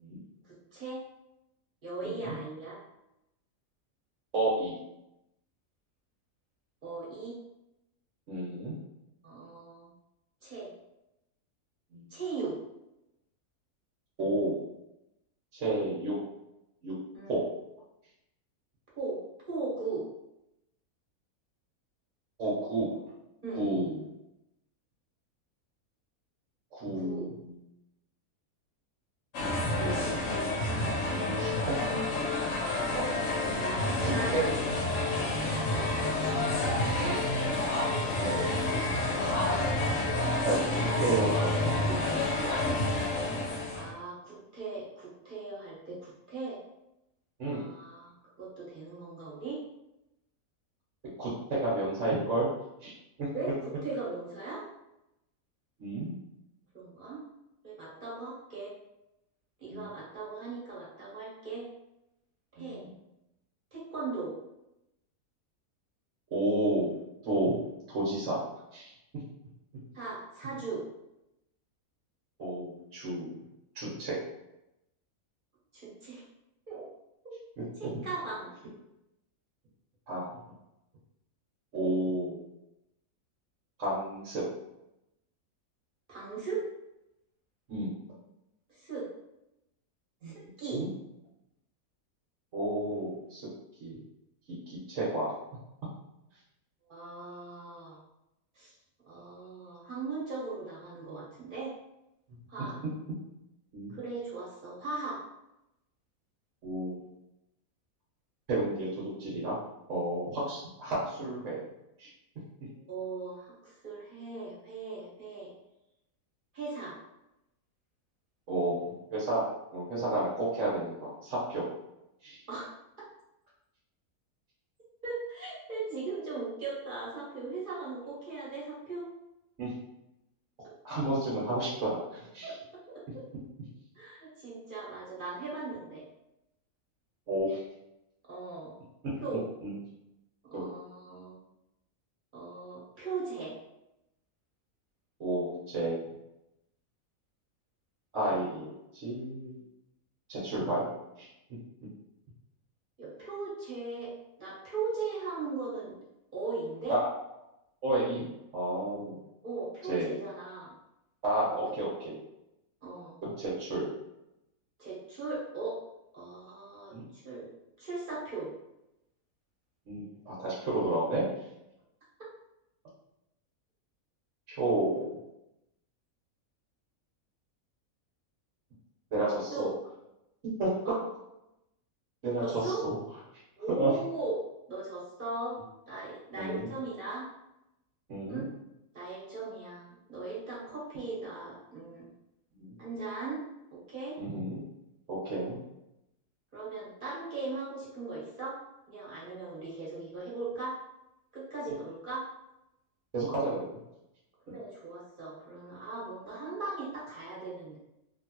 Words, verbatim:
부채, 여의 아이야. 어이. 어이, 음, 어, 채, 채육. 오, 체육, 음, 육포, 포, 포구. 구구, 음, 구, 구, 구, 아, 구태, 구태여 할 때 구태? 음, 아, 그것도 되는 건가, 우리? 구태가 명사일걸? 그래? 구태가 명사야? 음, 그런가? 그래, 맞다고 할게. 네가 음, 맞다고 하니까 맞다고 할게. 태, 음. 태권도. 오, 도, 도지사, 사, 사주. 오, 주, 주책, 주책. 책가방. 가, 오, 강습, 방습? 음, 습. 습기. 습, 오, 습기, 기, 기체과, 와, 어, 학문적으로 나가는 것 같은데? 화. 음, 그래, 좋았어. 화학. 오, 배운 게 도둑질이다. 어, 확, 학술회, 어, 학술, 회, 회, 회. 회사. 오, 회사, 어, 회사 가면 꼭 해야 되는 거, 사표, 지금 좀 웃겼다. 사표. 회사 가면 꼭 해야 돼, 사표? 음, 한 번쯤은 하고 싶더라. 진짜, 맞아. 난 해봤는데. 오, 어, 표. 음, 또, 어, 어, 표제. 오, 제, 아이엔지, 제출발, 야, 표제, 나 표제하는 거는 어인데? 아, 어의 임, 아, 어, 제, 표제잖아. 아, 왜? 오케이, 오케이. 어, 그럼 제출, 제출, 어, 어, 음, 출, 출사표. 음, 아, 다시 표로 돌아오네? 표, 내가 졌어. 표, 어? 내가 졌어? 졌어. 오, 너 졌어. 나, 나 음, 일 점이다. 응? 음, 나 일 점이야. 너 일단 커피, 나, 음, 음, 한 잔. 오케이? 음, 오케이. 그러면 다른 게임 하고 싶은 거 있어? 그냥 아니면 우리 계속 이거 해볼까? 끝까지 가볼까? 계속 하자, 그러면. 음, 그래, 좋았어. 그러면, 아, 뭔가 한 방에 딱 가야 되는데.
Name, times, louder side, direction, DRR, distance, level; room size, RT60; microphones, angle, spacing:
voice 1, 0.7-1.0 1.8-2.8 6.8-7.4 9.2-9.9 10.4-10.7 12.1-12.6 17.1-17.4 19.0-19.2 19.5-20.0 23.4-23.7 26.9-27.3 32.9-33.2 33.6-34.4 35.5-37.2 37.8-38.9 43.7-46.6 47.4-49.6 53.3-53.5 53.8-54.6 56.7-57.2 57.6-58.7 59.6-61.7 62.5-62.8 63.7-64.3 69.9-70.8 75.7-76.2 76.7-76.8 77.2-77.3 77.8-78.5 86.1-86.6 88.7-89.1 90.2-90.3 90.6-90.8 96.9-98.0 98.5-98.7 99.1-101.7 102.5-102.8 103.9-105.2 112.9-115.5 116.5-117.0 122.5-122.7 125.0-129.1 132.4-132.5 132.9-133.2 133.9-136.0 138.3-138.7 139.2-139.5 140.4-141.4 142.3-143.5 153.0-154.1 154.4-155.9 156.3-156.9 159.4-160.7 161.5-161.7 162.8-163.1 164.8-165.8 166.1-167.5 167.8-168.5 179.5-179.7 180.8-181.0 182.4-182.8 183.6-184.3 184.7-185.6 185.9-187.3 188.2-188.5 188.9-192.1 192.8-193.4 193.7-194.2 196.5-198.6 198.9-200.8 201.3-202.3 204.5-207.8, right 3 dB, 40° right, -7 dB, 1.2 m, -38 dB
voice 2, 2.0-2.4 4.3-4.7 8.3-8.8 11.9-12.1 14.2-14.6 15.5-16.2 16.8-16.9 17.3-17.4 22.4-22.9 23.5-24.1 26.7-27.5 29.8-30.2 31.1-31.7 34.0-34.4 37.0-37.2 38.2-38.4 40.4-42.2 42.4-42.5 47.4-47.6 51.2-52.5 52.8-52.9 53.2-53.3 55.8-56.2 59.7-59.8 62.6-62.9 66.3-67.0 67.2-68.4 68.7-68.9 72.4-73.3 73.7-74.2 80.1-80.3 81.7-82.4 83.8-84.4 87.7-87.9 90.2-90.3 90.7-90.9 92.5-93.5 93.8-94.0 94.5-95.3 103.7-103.9 106.6-107.0 108.5-109.6 109.9-111.6 112.0-112.1 118.5-118.8 119.1-119.4 119.7-121.7 122.2-122.4 129.6-129.7 130.8-132.5 137.3-137.6 139.0-139.1 139.6-139.7 140.5-140.8 145.2-146.0 148.1-149.6 150.3-150.8 151.2-151.3 156.9-157.1 157.8-158.3 158.5-159.2 159.9-160.1 161.2-162.2 163.2-163.9 166.9-167.0 169.9-171.2 174.5-175.1 179.1-179.7 180.6-180.7 182.2-183.0 183.8-183.9 186.4-186.7 188.1-188.4 192.6-192.7 194.2-194.6 195.1-195.6 203.1-203.8, right 2 dB, 60° right, -5 dB, 1.3 m, -31 dB
sound 1, 29.3-43.9, left 2 dB, 65° left, 1.0 m, -29 dB
3.1 x 2.6 x 2.9 m, 0.87 s
omnidirectional pair, 1.5 m